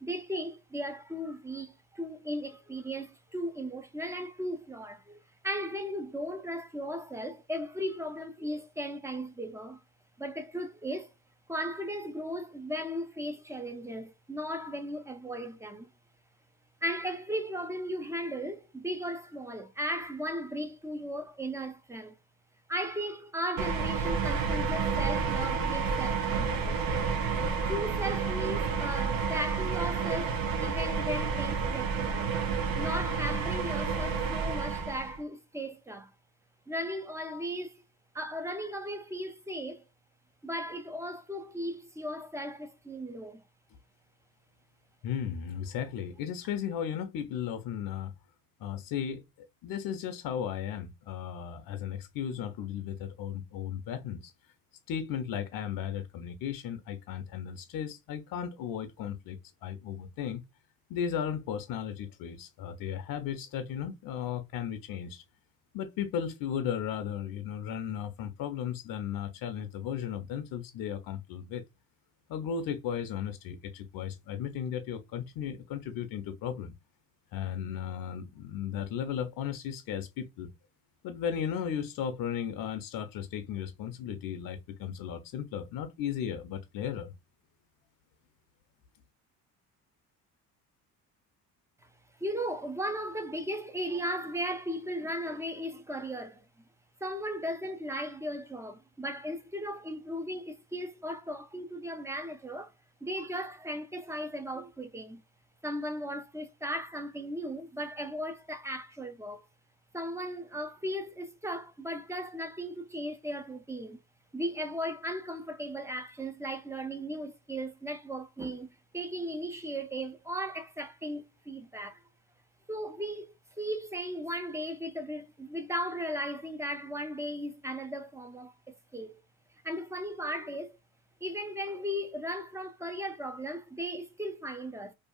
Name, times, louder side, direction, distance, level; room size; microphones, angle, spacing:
voice 1, 0.0-9.8 10.2-11.1 11.5-15.9 16.8-22.1 22.7-26.8 27.7-32.4 32.8-36.1 36.7-37.8 38.1-39.8 40.4-43.4 92.2-96.5 97.0-102.7 103.0-105.2 105.6-109.5 109.9-114.0 114.3-122.0 122.7-123.3 123.6-129.2 129.6-130.8 131.2-134.9, equal, 5° right, 0.5 m, -36 dB
sound 1, 23.6-35.2, right 5 dB, 55° right, 0.8 m, -30 dB
voice 2, 45.0-48.1 48.6-54.3 54.9-60.4 60.9-65.2 65.7-71.6 72.3-76.7 77.3-80.5 81.0-87.1, left 8 dB, 55° left, 0.6 m, -35 dB
2.5 x 2.4 x 2.3 m
hypercardioid pair, 60°, 42 cm